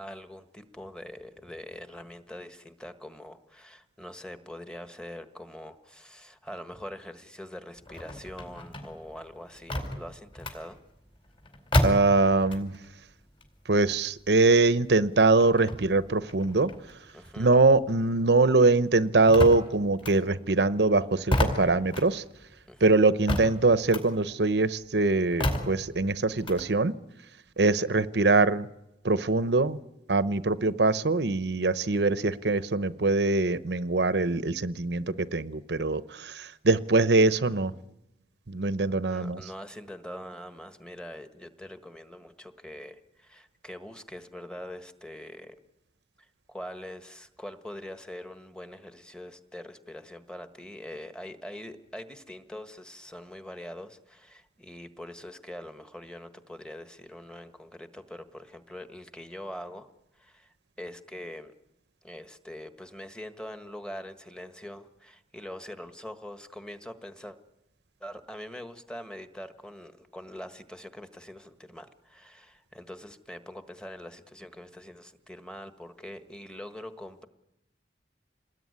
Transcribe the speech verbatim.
algún tipo de, de herramienta distinta como, no sé, podría ser como a lo mejor ejercicios de respiración o algo así. ¿Lo has intentado? Am, pues he intentado respirar profundo. Ujú. No, no lo he intentado como que respirando bajo ciertos parámetros, pero lo que intento hacer cuando estoy este, pues en esta situación es respirar profundo a mi propio paso y así ver si es que eso me puede menguar el, el sentimiento que tengo. Pero después de eso no, no intento nada No, más. no has intentado nada más. Mira, eh, yo te recomiendo mucho que, que busques, ¿verdad? Este, cuál es, cuál podría ser un buen ejercicio de, de respiración para ti. Eh, hay, hay, hay distintos, es- son muy variados y por eso es que a lo mejor yo no te podría decir uno en concreto, pero por ejemplo el, el que yo hago es que este, pues me siento en un lugar en silencio y luego cierro los ojos, comienzo a pensar. A mí me gusta meditar con, con la situación que me está haciendo sentir mal. Entonces me pongo a pensar en la situación que me está haciendo sentir mal, por qué, y logro comprender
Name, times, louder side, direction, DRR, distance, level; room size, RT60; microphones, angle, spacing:
voice 1, 0.0-10.8 17.1-17.5 22.7-22.8 39.1-45.5 46.5-59.9 60.1-61.5 62.0-67.4 68.0-77.3, left 1 dB, 5° left, 8 dB, 1.5 m, -43 dB
sound 1, 7.8-12.9 13.2-18.1 18.4-26.6, left 1 dB, 30° left, 4.6 m, -32 dB
voice 2, 11.8-12.8 13.7-16.7 17.4-22.2 22.8-26.9 27.6-28.7 29.0-29.8 30.1-37.7 38.5-39.4, right 3 dB, 70° right, 14 dB, 0.9 m, -23 dB
28.0 x 20.5 x 9.7 m, 0.91 s
head